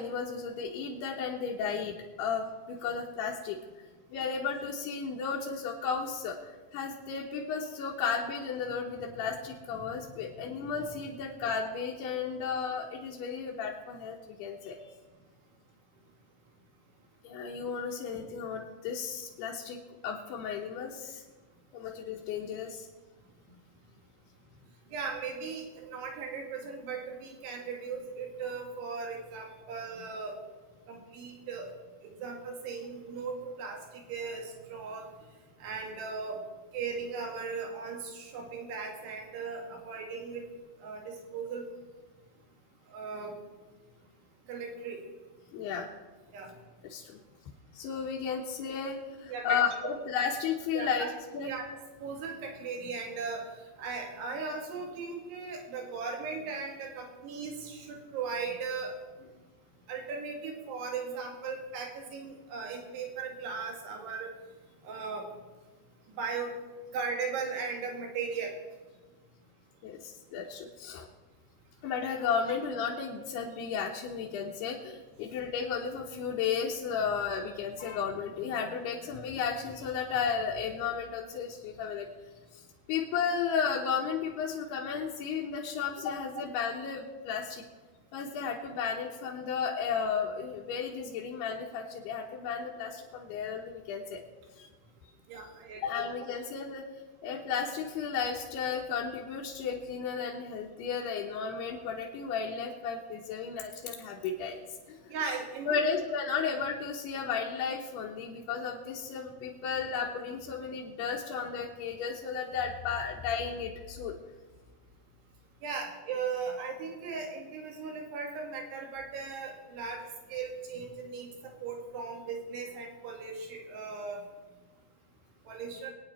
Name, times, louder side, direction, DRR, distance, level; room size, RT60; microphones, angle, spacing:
voice 1, 0.0-3.6 4.1-14.9 17.2-21.2 21.7-22.9 45.5-45.9 46.8-47.2 47.7-51.1 51.3-51.5 69.8-71.1 71.8-82.1 82.5-82.6 82.9-87.7 88.1-94.2 94.6-94.7 95.8-96.8 97.2-104.6 104.9-105.1 105.7-114.1, left 6 dB, 75° left, -2 dB, 2.6 m, -34 dB
voice 2, 24.9-30.4 30.9-31.7 32.0-35.1 35.6-36.4 36.7-40.5 40.8-41.7 42.9-43.4 44.5-45.0 46.3-46.5 49.3-49.6 50.7-51.1 51.4-51.7 52.0-53.5 53.8-58.9 59.9-64.3 64.8-65.3 66.1-66.5 66.9-68.5 95.3-96.0 105.1-105.9 115.6-121.3 121.6-124.2 125.5-125.9, right 5 dB, 60° right, 2 dB, 3.9 m, -37 dB
24.0 x 9.3 x 4.3 m, 1.3 s
omnidirectional pair, 5.8 m